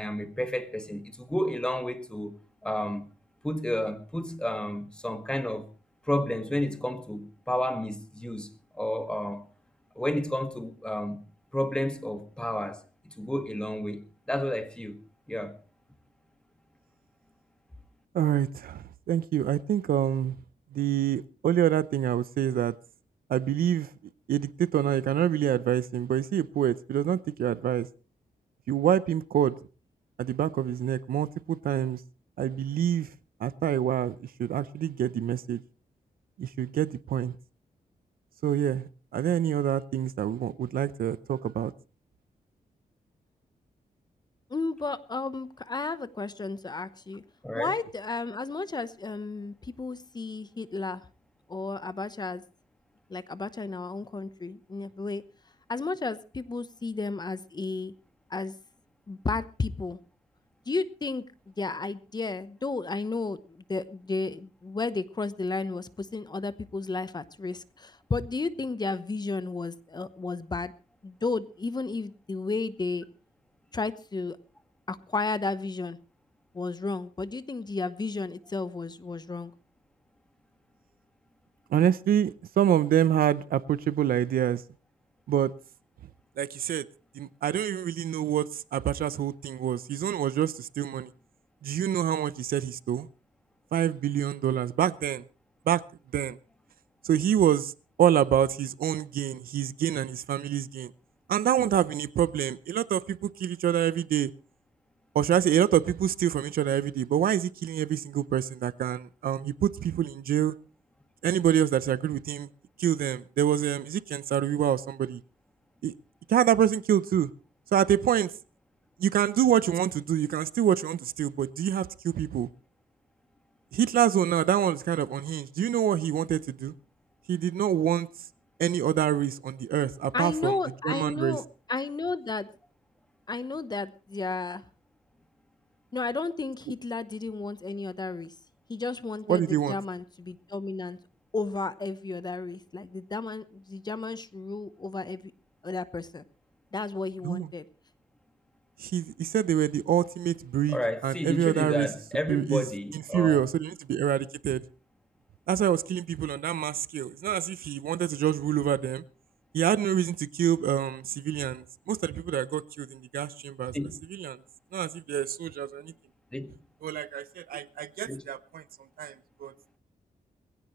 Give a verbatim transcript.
I am a perfect person. It will go a long way to um, put uh, put um, some kind of problems when it comes to power misuse, or um, when it comes to um, problems of powers. It will go a long way. That's what I feel. Yeah. All right. Thank you. I think um the only other thing I would say is that I believe a dictator now you cannot really advise him, but you see a poet, if he does not take your advice, if you wipe him cord at the back of his neck multiple times, I believe after a while he should actually get the message. He should get the point. So yeah, are there any other things that we want, would like to talk about? Mm, but um, c- I have a question to ask you. All right. Why, d- um, as much as um people see Hitler or Abacha as like Abacha in our own country in a way, as much as people see them as a as bad people, do you think their idea, though I know the the where they crossed the line was putting other people's life at risk, but do you think their vision was uh, was bad? Though even if the way they tried to acquire that vision was wrong, but do you think their vision itself was was wrong? Honestly, some of them had approachable ideas, but like you said, the- I don't even really know what Abacha's whole thing was. His own was just to steal money. Do you know how much he said he stole? Five billion dollars back then. Back then. So he was all about his own gain, his gain and his family's gain. And that won't have been a problem. A lot of people kill each other every day. Or should I say, a lot of people steal from each other every day. But why is he killing every single person that can? Um, he puts people in jail. Anybody else that's agreed with him, kill them. There was um, is it Ken Saruiwa or somebody? He, he can have that person killed too. So at a point, you can do what you want to do. You can steal what you want to steal. But do you have to kill people? Hitler's own now, that one is kind of unhinged. Do you know what he wanted to do? He did not want any other race on the earth I apart from the know, I German race. know, I know that, I know that. Yeah, no, I don't think Hitler didn't want any other race. He just What wanted did the he want? German to be dominant over every other race. Like the German, the German should rule over every other person. That's what he No. wanted. He, he said they were the ultimate All breed right. and See, the every truth is other race that is superior is everybody, inferior, um, so they need to be eradicated. That's why he was killing people on that mass scale. It's not as if he wanted to just rule over them. He had no reason to kill um, civilians. Most of the people that got killed in the gas chambers were see, civilians. Not as if they're soldiers or anything. the, But like I said, I, I get the, their point sometimes, but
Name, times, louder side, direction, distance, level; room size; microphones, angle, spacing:
voice 1, 0.0-2.3 2.6-3.0 3.4-5.7 6.1-8.5 8.7-9.4 10.0-11.2 11.5-12.8 13.0-15.0 15.3-15.5 47.4-47.7 150.7-153.4 163.7-164.0 166.3-166.5 168.1-168.2, left 1 dB, 5° left, 1.8 m, -31 dB
voice 2, 18.1-20.4 20.7-22.7 23.3-23.9 24.3-27.9 28.7-29.6 30.2-32.0 32.4-33.1 33.4-35.6 36.4-37.3 38.4-41.7 81.7-84.6 85.3-85.5 86.4-86.9 87.1-91.1 91.6-93.1 93.7-95.2 95.7-95.8 96.1-96.4 97.0-97.7 98.0-100.9 101.3-104.3 105.1-110.5 111.2-112.5 112.8-115.2 115.8-115.9 116.3-117.3 117.7-118.3 119.0-122.5 123.7-126.7 127.3-128.1 128.6-130.5 130.8-131.4 139.3-139.8 147.2-147.5 148.8-150.8 151.0-151.9 152.3-152.6 152.9-154.6 155.5-159.0 159.5-163.8 164.1-164.4 164.7-165.9 166.8-168.6 169.0-169.1 169.4-169.8, right 10 dB, 85° right, 0.7 m, -26 dB
voice 3, 44.5-47.2 47.5-51.0 51.5-52.4 53.1-55.2 55.7-57.9 58.3-58.5 59.1-60.0 60.7-61.2 61.6-70.7 71.0-73.0 73.7-74.4 74.9-76.0 76.5-79.5 130.1-131.4 131.7-132.5 133.3-134.6 135.9-138.3 138.7-141.0 141.3-145.3 145.6-146.2 146.7-147.6, left 3 dB, 30° left, 1.0 m, -33 dB
21.0 x 16.5 x 3.2 m
wide cardioid pair, 110°, 15 cm